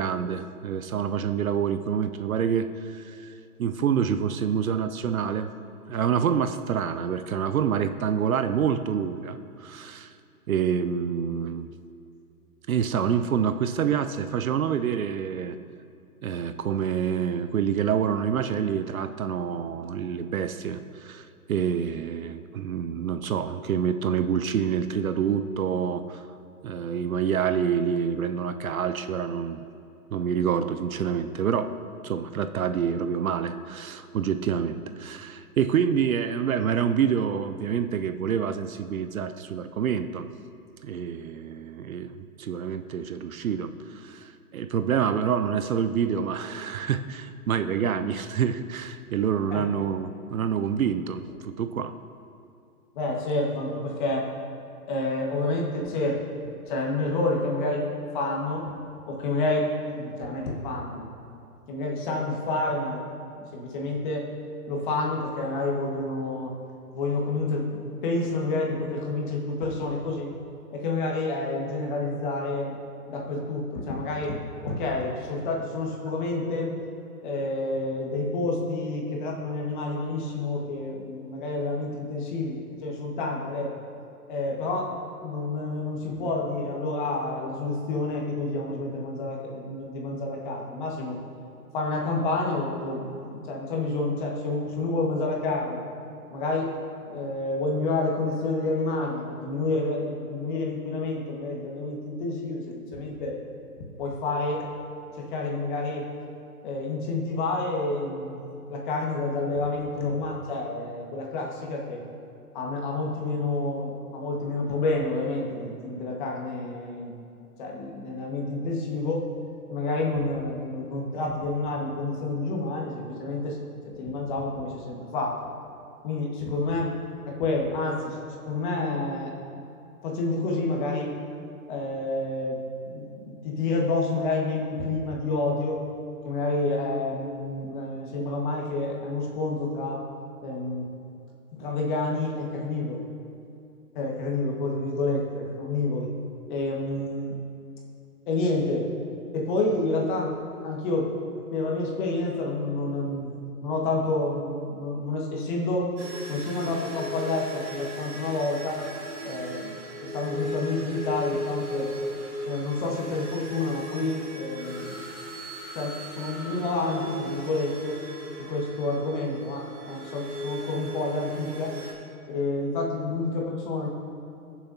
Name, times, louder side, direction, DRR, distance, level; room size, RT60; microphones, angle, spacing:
voice 1, 0.0-3.3 3.6-5.5 5.9-10.1 10.5-11.7 12.7-15.6 16.2-26.2 26.6-29.7 30.1-31.7 32.0-40.3 40.8-51.9, right 7 dB, 65° right, 10 dB, 0.6 m, -27 dB
voice 2, 52.9-54.3 54.9-56.2 56.7-57.9 58.1-58.7 59.1-61.0 61.7-63.0 63.4-64.3 64.7-66.5 66.9-70.3 70.7-72.8 73.1-76.7 77.2-83.7 84.3-84.9 85.2-91.2 91.7-95.8 96.3-96.8 97.1-103.4 104.0-104.7 105.2-106.1 106.6-108.4 108.7-112.0 112.5-117.1 117.6-119.3 119.7-123.6 124.0-125.4 126.0-126.9 127.3-128.2 128.4-129.3 130.0-131.1 131.7-135.8 136.2-140.0 140.4-140.9 141.6-143.0 143.9-146.1 146.5-147.4 148.3-148.9 149.3-150.3 150.6-151.1 151.5-153.3 153.6-155.9 156.3-158.8 159.2-161.9 162.4-164.9 165.7-168.0 168.4-171.8 172.3-173.9, left 2 dB, 30° left, -1 dB, 1.6 m, -29 dB
sound 1, 156.0-171.9, equal, 30° right, 2.4 m, -37 dB
19.5 x 7.1 x 2.8 m, 2.5 s
hypercardioid pair, 150°, 46 cm